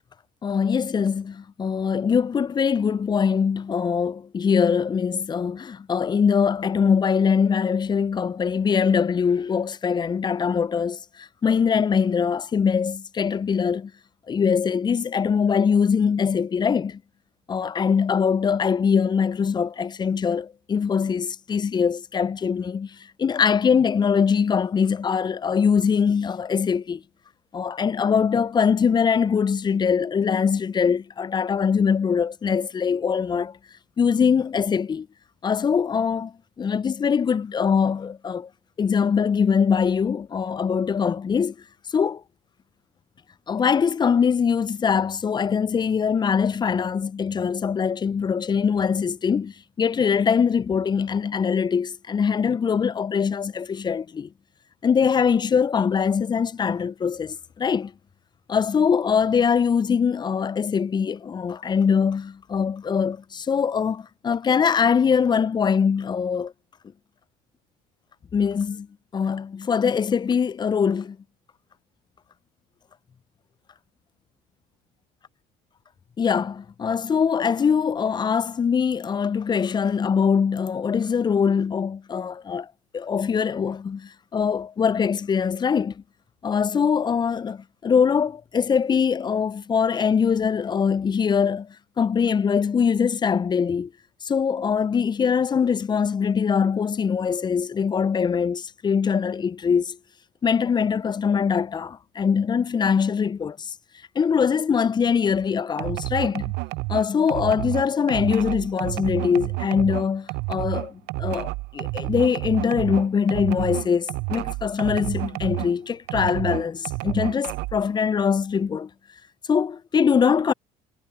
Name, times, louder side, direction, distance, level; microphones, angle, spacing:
voice 1, 0.4-13.9 14.3-17.0 17.5-27.0 27.5-33.5 34.0-35.1 35.4-38.5 38.8-41.5 41.9-42.2 43.5-54.3 54.8-57.9 58.5-66.5 68.3-68.9 69.1-71.2 76.2-82.7 82.9-86.0 86.4-87.6 87.8-93.9 94.2-100.0 100.4-103.7 104.2-106.5 106.9-118.9 119.5-120.5, left 6 dB, 25° left, 0.5 m, -22 dB
sound 1, 105.8-115.7 116.1-117.9, right 25 dB, 65° right, 0.7 m, -30 dB
hypercardioid pair, 70°, 18 cm